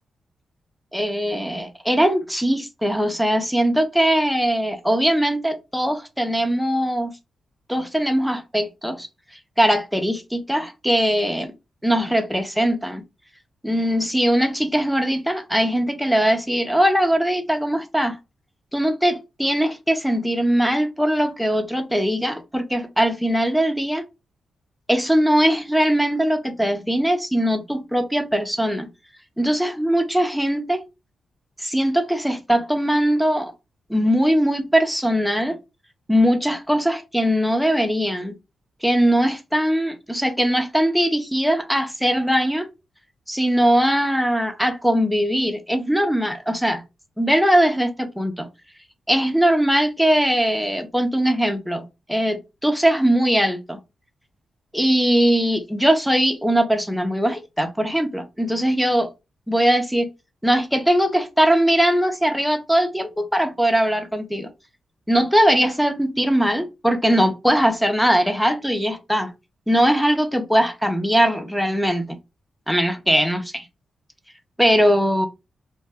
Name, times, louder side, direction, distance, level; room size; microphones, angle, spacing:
voice 1, 0.9-7.1 7.7-9.1 9.6-11.5 11.8-13.0 13.6-18.2 18.7-24.0 24.9-28.9 29.4-30.8 31.6-33.5 33.9-35.6 36.1-38.3 38.8-42.7 43.3-46.8 47.2-48.5 49.1-51.8 52.1-53.8 54.7-59.1 59.5-60.1 60.4-64.5 65.1-69.3 69.7-72.2 72.7-73.6 74.6-75.3, equal, ahead, 0.4 m, -20 dB
2.1 x 2.1 x 3.2 m
wide cardioid pair, 130°, 0 cm